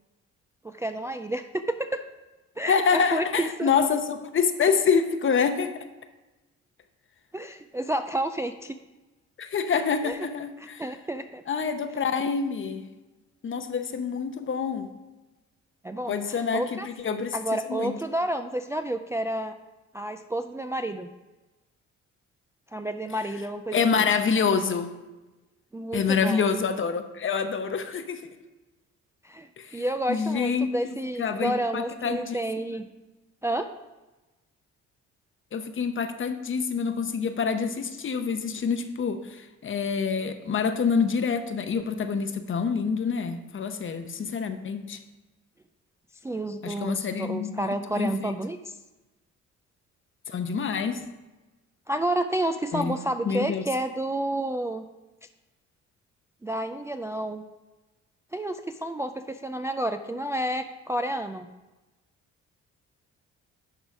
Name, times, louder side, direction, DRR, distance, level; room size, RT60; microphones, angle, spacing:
voice 1, 0.6-2.0 2.6-3.7 7.3-8.8 10.0-10.3 10.6-11.4 15.8-16.9 17.3-19.6 19.9-21.1 22.7-24.1 25.7-26.5 29.2-32.9 33.4-33.7 46.2-48.8 51.9-54.8 56.4-57.4 58.3-61.5, right 1 dB, 10° right, 6 dB, 0.3 m, -30 dB
voice 2, 2.7-5.8 9.4-10.8 11.5-12.9 13.4-14.9 16.1-17.9 23.7-24.9 25.9-28.2 29.6-30.7 31.2-32.4 35.5-45.0 46.6-47.7 47.9-48.3 50.3-51.0 52.7-52.9 53.3-53.6, left 6 dB, 40° left, 9 dB, 0.8 m, -27 dB
11.0 x 4.0 x 4.8 m, 1.1 s
cardioid pair, 90°, 30 cm